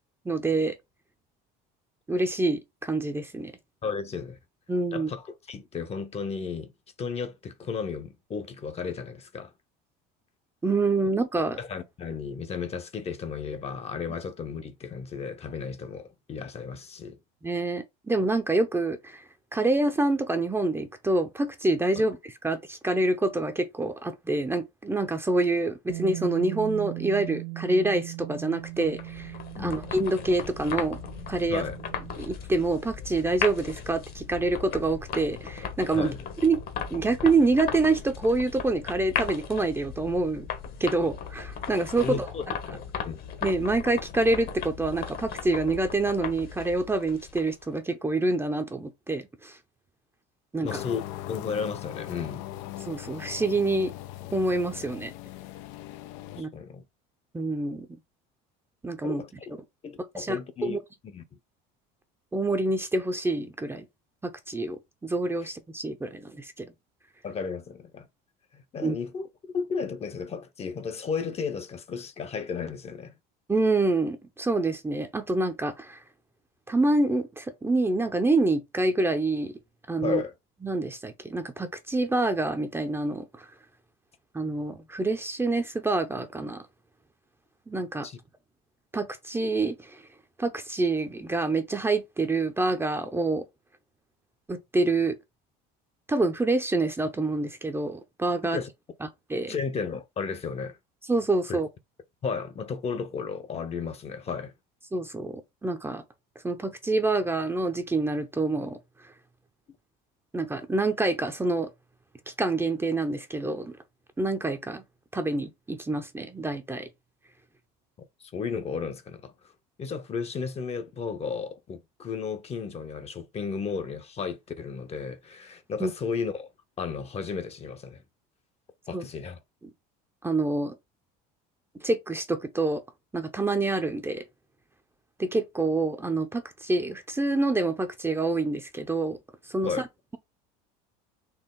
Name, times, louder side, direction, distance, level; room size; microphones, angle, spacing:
voice 1, 0.3-0.8 2.1-3.5 4.7-5.1 10.6-11.6 17.4-19.2 19.5-31.0 31.3-31.6 32.2-36.1 36.4-36.6 36.9-40.5 40.8-42.3 43.4-49.6 50.5-50.8 52.8-53.9 54.3-55.1 56.4-56.5 57.3-57.9 58.8-59.2 60.1-60.8 62.3-63.8 64.2-66.7 68.8-68.9 73.5-76.0 76.7-79.5 79.9-80.2 80.6-83.5 84.3-86.6 87.7-88.1 88.9-90.0 90.4-93.4 94.5-95.2 96.1-98.6 99.3-99.5 101.1-101.7 104.9-106.0 106.4-108.8 110.3-111.7 112.3-113.8 114.2-114.8 115.1-116.9 125.8-125.9 128.9-129.0 129.6-129.7 130.2-130.7 131.7-132.8 133.1-134.2 135.2-139.2 139.5-139.7, right 2 dB, 10° right, 0.7 m, -27 dB
voice 2, 3.8-4.4 4.9-6.7 7.0-9.5 11.6-17.2 22.0-22.1 29.6-29.7 31.5-31.8 35.9-36.2 42.0-42.4 42.7-43.2 50.6-51.0 51.3-52.4 56.3-56.8 59.0-59.5 59.8-61.2 65.4-65.5 67.2-68.1 68.5-73.1 80.0-80.3 88.0-88.2 98.5-98.7 99.5-100.8 101.5-101.6 102.2-104.5 118.2-119.3 119.8-126.5 126.8-128.0 128.9-129.4 139.6-139.9, left 5 dB, 30° left, 0.8 m, -34 dB
Bass guitar, 25.9-32.1, right 27 dB, 55° right, 0.5 m, -39 dB
sound 1, 28.6-47.7, left 7 dB, 45° left, 1.1 m, -37 dB
sound 2, 50.6-56.4, left 14 dB, 70° left, 0.6 m, -40 dB
4.5 x 2.9 x 3.7 m
supercardioid pair, 120°, 21 cm